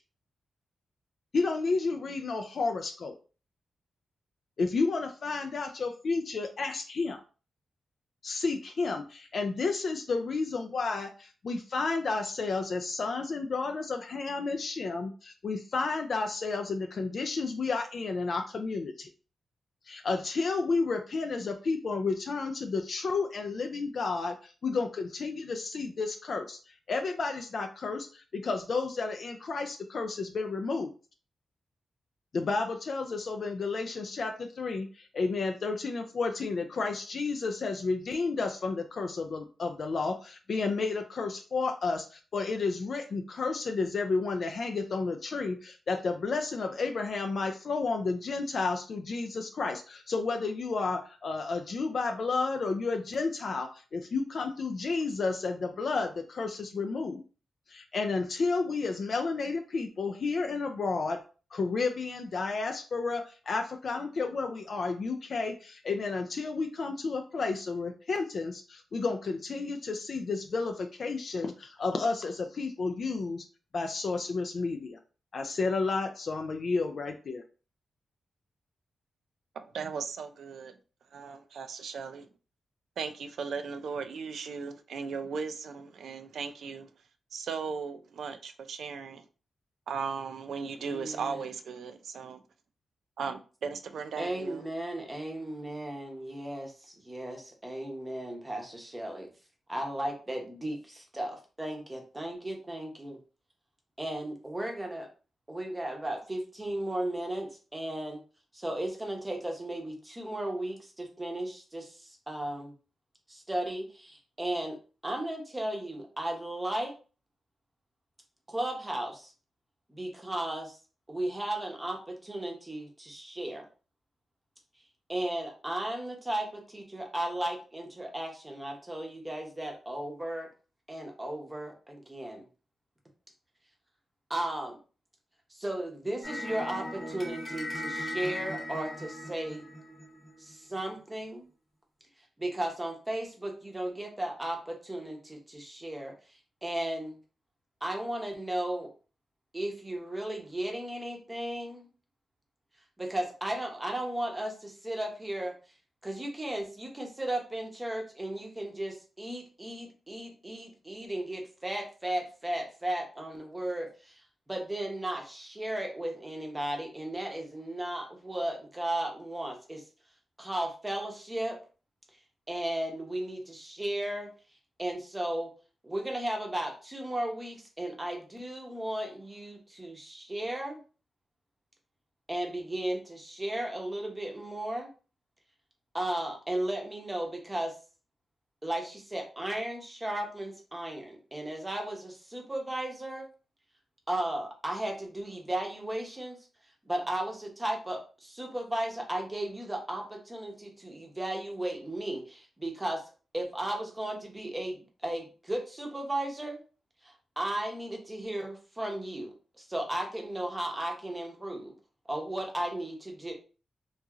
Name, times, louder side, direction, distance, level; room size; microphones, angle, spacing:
voice 1, 1.3-3.1 4.6-7.2 8.2-19.1 19.9-26.6 26.9-30.9 32.3-57.2 57.7-61.2 61.5-73.4 73.7-75.0 75.3-77.4, left 4 dB, 55° left, 0.3 m, -31 dB
voice 2, 79.6-80.7 81.1-82.3 83.0-86.9 87.3-89.2 89.9-92.4 93.2-94.6, right 5 dB, 80° right, 0.3 m, -37 dB
voice 3, 90.8-91.5 94.2-99.3 99.7-103.2 104.0-105.1 105.5-108.2 108.5-112.7 113.3-114.8 115.0-116.9 118.5-119.3 119.9-120.8 121.1-123.6 125.1-130.5 130.9-132.4 134.3-134.8 135.5-139.7 140.4-141.5 142.4-147.2 147.8-148.9 149.5-151.9 153.0-155.5 156.0-164.2 164.5-169.8 170.4-171.6 172.5-174.3 174.8-175.5 175.8-180.8 182.3-184.9 185.9-187.7 188.6-193.3 194.1-196.4 196.9-203.0 203.3-206.6 207.0-211.7 212.1-213.3, right 1 dB, 15° right, 0.7 m, -35 dB
fantasy tune, 136.2-140.5, equal, 15° left, 0.9 m, -38 dB
2.9 x 2.6 x 2.4 m
wide cardioid pair, 120°, 0 cm